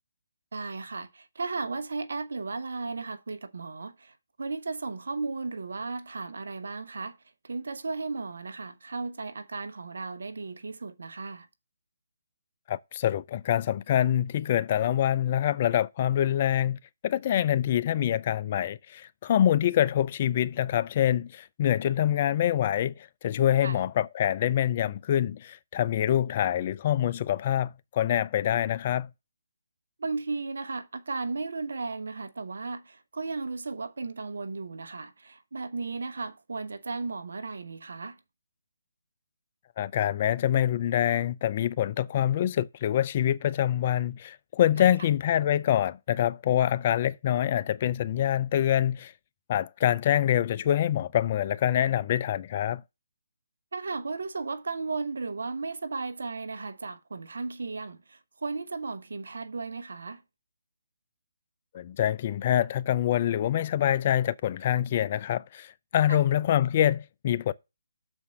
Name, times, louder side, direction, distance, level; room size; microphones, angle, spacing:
voice 1, 0.5-7.2 7.4-11.5 23.6-23.8 30.0-38.2 44.8-44.9 53.7-60.2 66.1-66.2, right 3 dB, 70° right, 0.9 m, -35 dB
voice 2, 12.7-16.8 17.0-29.1 39.8-49.1 49.5-52.8 61.7-67.5, left 11 dB, 35° left, 0.4 m, -25 dB
6.8 x 4.4 x 6.3 m
figure-of-eight pair, 145°, 0 cm